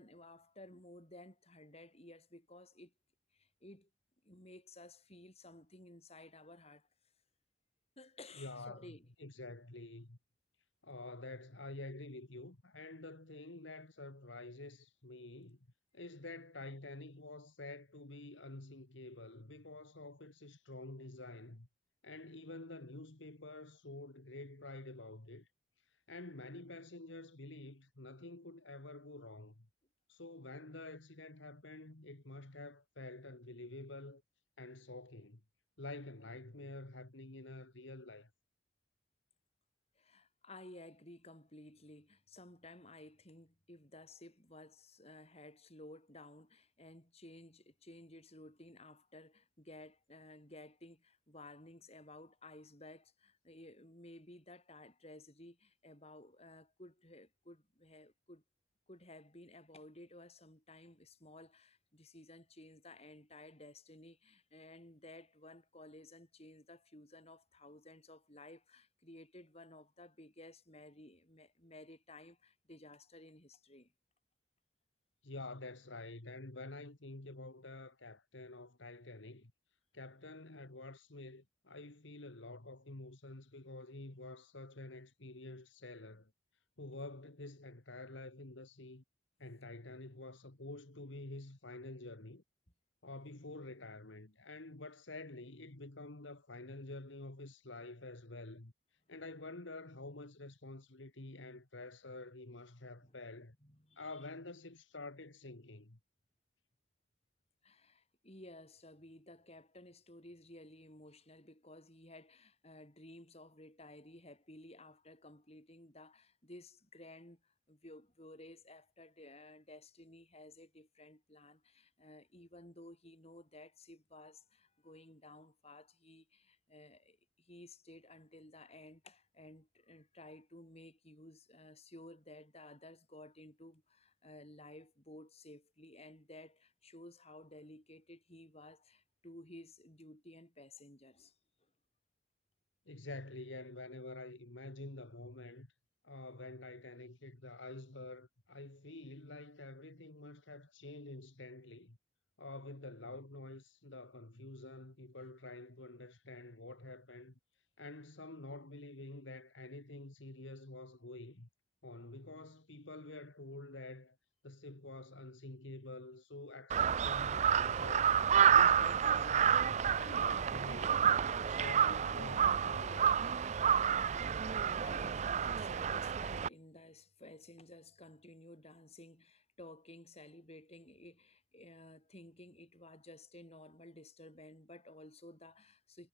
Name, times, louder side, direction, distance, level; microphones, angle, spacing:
voice 1, 0.0-2.9 3.3-3.9 4.2-6.9 8.0-9.1 40.0-58.4 58.9-73.9 103.0-103.1 103.6-104.2 107.6-141.4 174.2-186.1, left 1 dB, 35° left, 7.6 m, -55 dB
voice 2, 8.4-8.9 9.2-10.2 10.8-15.6 15.9-21.7 22.0-25.5 26.1-29.7 30.1-34.2 34.6-35.4 35.8-38.3 75.2-79.5 79.9-86.3 86.8-89.0 89.4-92.4 93.0-98.7 99.1-103.6 104.0-106.0 142.9-145.7 146.0-152.0 152.4-157.4 157.8-161.5 161.8-164.2 164.4-168.1 168.5-171.0 171.5-173.4, left 2 dB, 80° left, 1.9 m, -49 dB
Crow, 166.7-176.5, right 8 dB, 35° right, 0.3 m, -30 dB
head